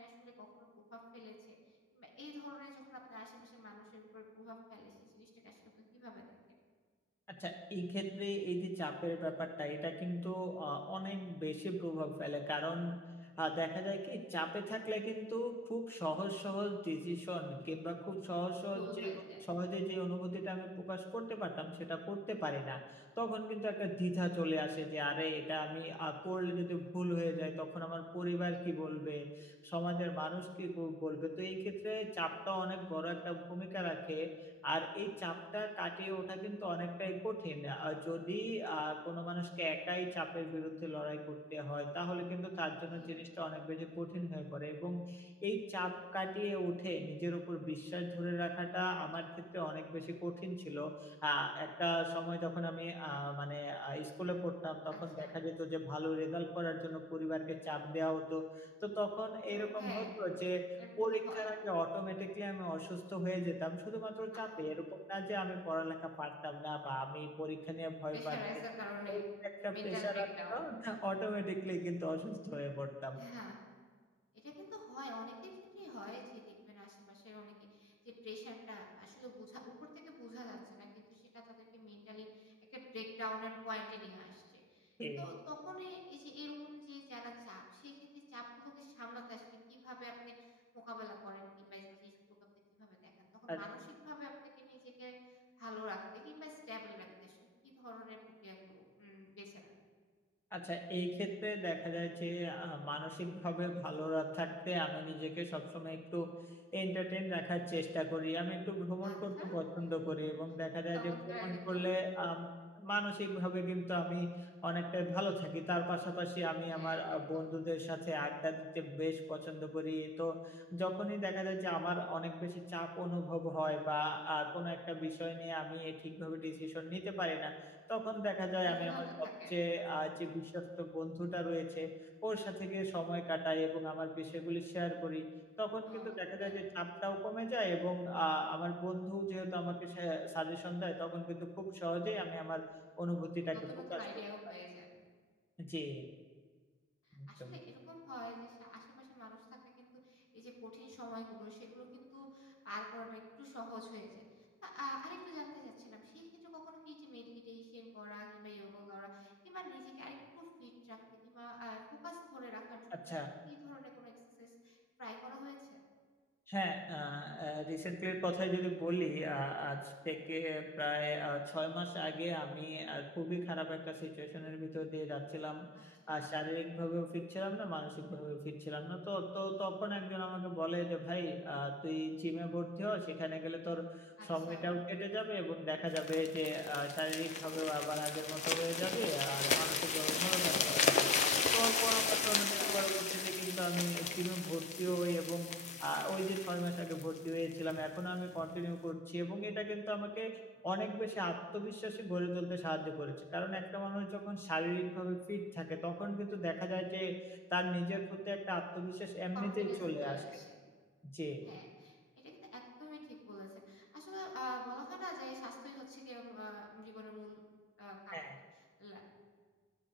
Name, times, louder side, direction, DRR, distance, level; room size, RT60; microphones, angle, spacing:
voice 1, 0.0-1.6 1.9-6.2 18.7-19.4 28.5-28.6 42.9-43.4 54.9-55.4 59.4-60.1 60.8-61.4 64.3-64.8 68.1-69.2 69.7-70.6 73.2-73.6 74.3-84.9 85.2-88.0 88.3-92.4 92.7-95.1 95.6-97.4 97.6-99.7 109.0-109.6 110.0-110.2 110.9-111.9 116.7-117.4 128.6-129.5 135.9-136.6 143.5-144.9 147.3-161.0 161.2-164.1 164.4-165.8 175.7-176.4 178.1-178.2 184.2-184.7 191.9-192.9 209.3-210.6 211.4-217.4 217.8-218.2 218.5-219.1, left 1 dB, 80° left, 0 dB, 1.7 m, -49 dB
voice 2, 7.4-13.0 13.4-34.3 34.6-60.7 61.0-68.4 69.1-69.2 69.6-73.2 85.0-85.3 93.5-93.6 100.5-106.3 106.7-112.5 112.8-131.9 132.2-135.2 135.6-142.6 143.0-143.6 143.9-144.0 145.6-146.0 147.2-147.5 163.1-163.3 166.5-195.5 195.8-200.3 200.6-210.2 211.1-211.5 218.1-218.3, equal, 10° left, 4 dB, 0.8 m, -38 dB
sound 1, 186.0-197.8 198.4-198.6, left 5 dB, 40° left, 0.5 m, -35 dB
13.0 x 6.5 x 3.9 m, 1.5 s
head